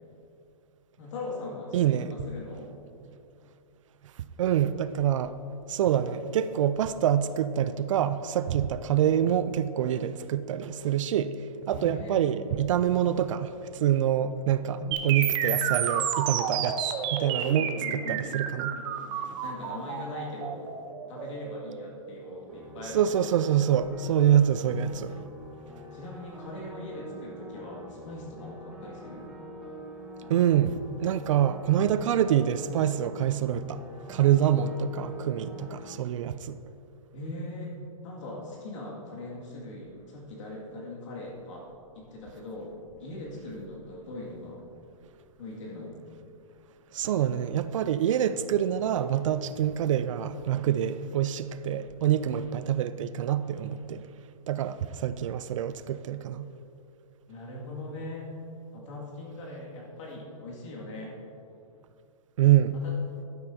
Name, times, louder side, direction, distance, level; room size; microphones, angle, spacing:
voice 1, 1.0-2.7 11.7-12.3 17.5-18.2 19.1-20.7 21.1-23.3 25.9-29.3 37.1-37.8 38.0-41.7 41.9-42.7 43.0-44.6 45.4-46.0 57.3-58.4 58.7-61.1 62.8-62.9, left 2 dB, 55° left, 2.1 m, -40 dB
voice 2, 1.7-2.1 4.4-5.4 5.7-11.3 11.7-18.8 22.9-25.1 30.3-33.8 34.1-36.6 46.9-54.1 54.5-56.5 62.4-62.8, right 10 dB, 60° right, 0.4 m, -26 dB
sound 1, 14.9-22.9, right 8 dB, 25° right, 0.7 m, -30 dB
sound 2, 22.5-35.9, equal, 5° right, 1.1 m, -45 dB
11.5 x 10.0 x 2.7 m
hypercardioid pair, 150°, 19 cm